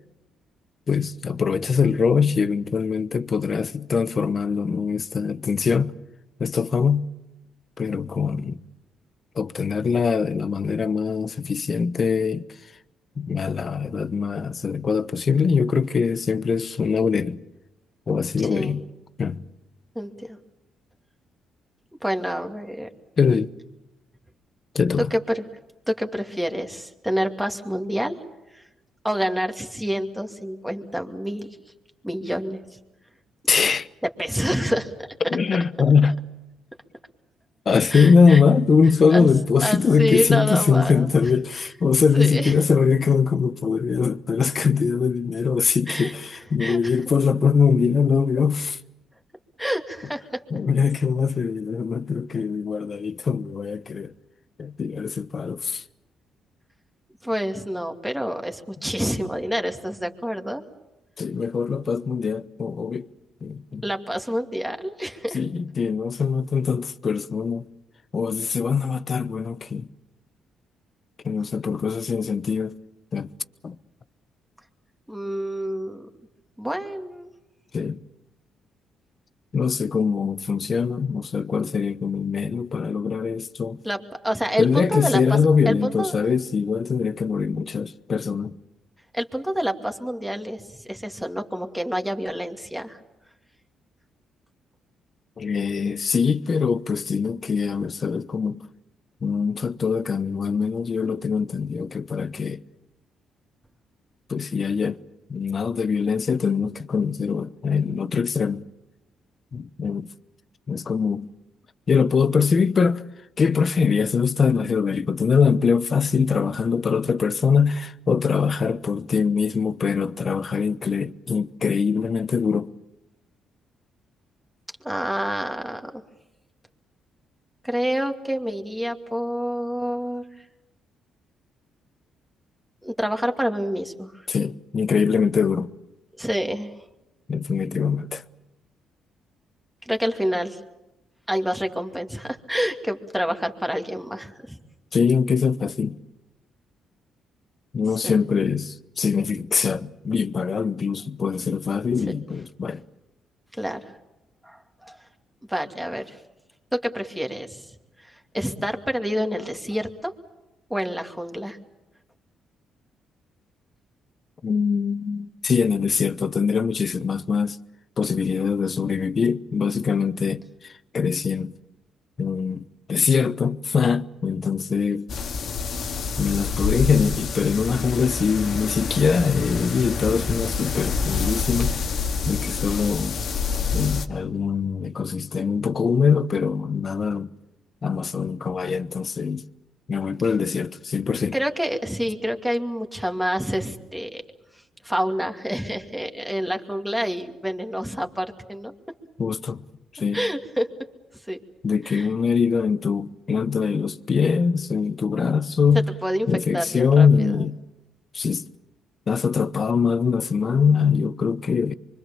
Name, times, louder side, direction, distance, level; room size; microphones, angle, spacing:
voice 1, 0.9-5.9 6.4-7.1 7.8-8.6 9.3-12.5 13.2-17.4 18.1-18.8 19.2-19.4 23.2-23.5 24.7-25.1 33.5-33.9 35.3-36.2 37.7-48.8 50.5-54.1 54.6-55.8 61.2-63.1 63.4-63.8 65.3-67.7 68.1-69.9 71.2-72.7 73.1-73.3 73.6-73.8 77.7-78.0 79.5-83.8 84.6-88.5 95.4-98.6 99.2-102.6 104.3-105.0 105.3-108.7 109.5-110.1 110.7-111.3 111.9-113.0 113.4-122.7 134.3-135.7 137.3-138.2 144.9-146.0 147.7-152.8 164.4-167.6 168.0-171.5 172.2-175.1 176.2-181.9 182.2-183.2 183.7-187.3 187.8-189.4 189.9-191.4 199.2-199.6 199.9-200.2 201.6-205.9 206.3-207.6 208.1-208.4 209.1-211.7, left 6 dB, 45° left, 1.0 m, -22 dB
voice 2, 18.5-18.8 20.0-20.4 22.0-22.9 25.1-25.4 25.9-28.2 29.0-31.5 32.0-32.6 34.2-34.9 37.9-38.4 39.1-39.3 39.6-41.1 42.1-42.5 45.9-46.1 46.6-46.9 49.6-50.4 57.2-60.6 63.8-65.4 75.1-76.1 76.6-77.3 83.8-84.0 84.2-85.2 85.7-86.1 89.1-93.0 124.8-126.0 127.6-130.3 132.8-134.1 136.2-136.7 139.8-140.6 141.3-144.6 148.0-148.1 153.6-153.9 154.4-155.0 155.5-156.2 156.7-157.7 158.1-160.1 160.7-161.6 191.3-194.2 194.8-198.7 200.1-200.7 201.3-201.4 201.9-202.1 206.0-206.3 206.5-207.5, equal, ahead, 2.5 m, -27 dB
sound 1, 175.1-184.1, left 5 dB, 65° left, 2.2 m, -27 dB
25.5 x 24.5 x 7.2 m
cardioid pair, 90°, 0 cm